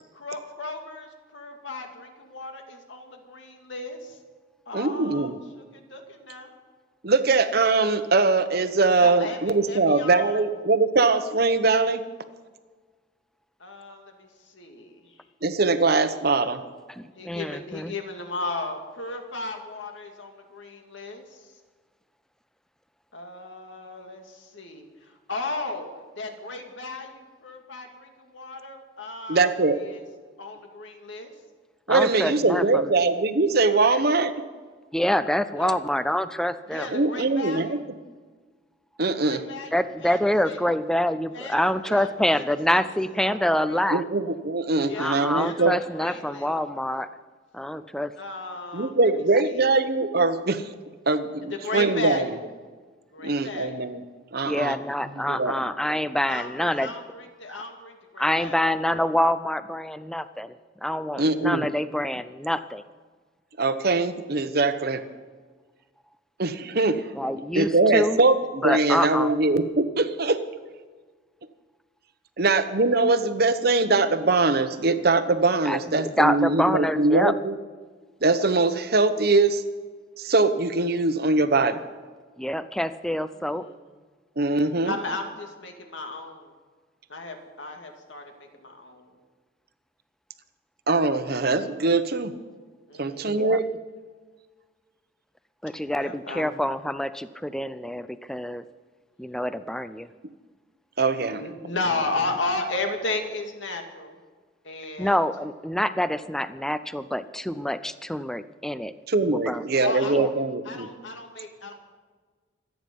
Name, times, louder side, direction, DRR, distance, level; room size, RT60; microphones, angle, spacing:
voice 1, 0.1-4.1 4.7-5.3 5.7-6.5 9.0-10.4 13.6-14.3 14.5-15.1 17.2-21.5 23.1-25.9 26.2-30.0 30.4-31.3 35.6-35.8 36.7-37.8 39.2-40.2 40.4-40.6 41.3-43.0 43.2-43.8 44.8-46.5 48.2-49.0 49.4-49.6 51.5-52.3 53.1-53.8 56.3-59.0 61.6-61.7 83.3-83.8 84.8-86.5 87.1-89.1 92.9-93.5 95.7-96.6 101.4-104.2 104.6-105.2 109.8-110.3 110.6-111.8, left 2 dB, 70° left, 4 dB, 2.2 m, -35 dB
voice 2, 4.7-5.3 7.0-12.0 15.4-16.6 29.3-29.8 31.9-34.3 36.9-37.8 39.0-39.4 43.9-45.7 48.7-50.7 51.1-52.2 53.2-54.0 54.3-54.8 55.1-55.6 61.2-61.7 63.6-65.0 66.4-67.0 67.5-70.4 72.4-77.5 78.2-79.6 80.2-81.8 84.4-84.9 90.9-92.3 93.0-93.7 101.0-101.4 109.1-110.9, right 3 dB, 50° right, 10 dB, 1.0 m, -22 dB
voice 3, 16.9-17.9 31.9-32.9 34.9-36.9 39.7-44.0 45.0-47.1 47.5-48.1 54.4-56.9 57.5-57.6 58.2-60.5 60.8-62.8 67.1-68.2 68.6-69.3 75.7-77.3 82.4-83.7 93.3-93.6 95.6-98.6 99.2-100.1 105.0-108.9 109.5-109.6 110.1-110.3, left 1 dB, 5° left, 13 dB, 0.4 m, -26 dB
25.0 x 9.4 x 5.4 m, 1.4 s
head